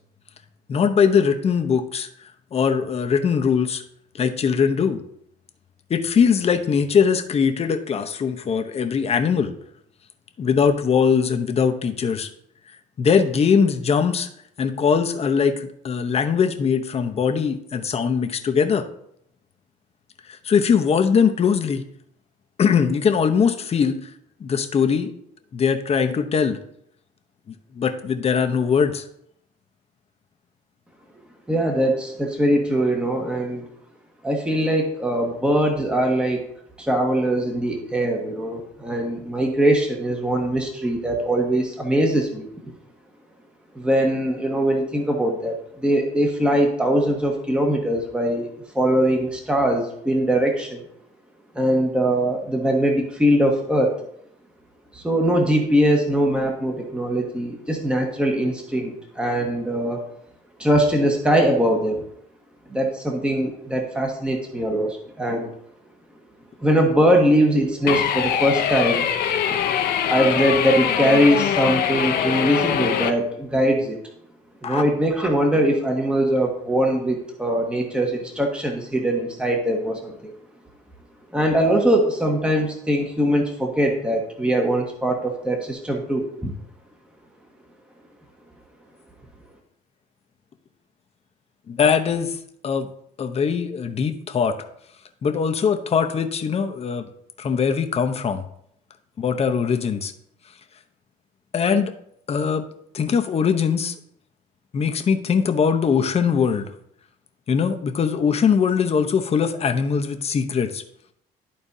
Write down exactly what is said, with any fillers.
not by the written books or uh, written rules like children do. It feels like nature has created a classroom for every animal without walls and without teachers. Their games, jumps, and calls are like a language made from body and sound mixed together. So if you watch them closely, you can almost feel the story they are trying to tell, but with, there are no words. Yeah, that's that's very true, you know, and I feel like uh, birds are like travelers in the air, you know, and migration is one mystery that always amazes me. When you know when you think about that, they they fly thousands of kilometers by following stars, wind direction, and uh, the magnetic field of Earth. So no G P S, no map, no technology, just natural instinct and uh, trust in the sky above them. That's something that fascinates me a lot. And when a bird leaves its nest for the first time, I've read that it carries something invisible that guides it. You know, it makes me wonder if animals are born with uh, nature's instructions hidden inside them or something. And I also sometimes think humans forget that we are once part of that system too. That is a, a very uh, deep thought, but also a thought which, you know, uh, from where we come from, about our origins. And uh, thinking of origins makes me think about the ocean world, you know, because the ocean world is also full of animals with secrets.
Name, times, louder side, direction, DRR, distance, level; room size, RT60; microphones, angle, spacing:
voice 1, 0.7-2.1 2.5-3.8 4.1-5.0 5.9-9.5 10.4-12.3 13.0-14.3 14.6-18.8 20.3-21.8 22.6-24.1 24.4-25.1 25.5-26.6 27.8-29.0 74.6-74.8 91.7-92.4 92.6-92.9 93.2-94.6 95.2-97.1 97.4-98.4 99.2-100.1 101.5-101.9 102.3-102.7 102.9-103.9 104.7-106.7 107.5-110.8, left 6 dB, 35° left, 6 dB, 0.8 m, -21 dB
voice 2, 31.5-33.6 34.2-36.4 36.8-42.5 43.7-48.5 48.7-50.8 51.5-53.9 54.9-60.0 60.6-62.0 62.7-65.5 66.6-69.0 70.1-74.0 74.6-80.3 81.3-86.5, right 1 dB, 5° right, 1 dB, 1.2 m, -21 dB
sound 1, 67.9-73.1, left 8 dB, 70° left, 0.8 m, -23 dB
13.0 x 4.3 x 2.7 m, 0.71 s
cardioid pair, 110°, 17 cm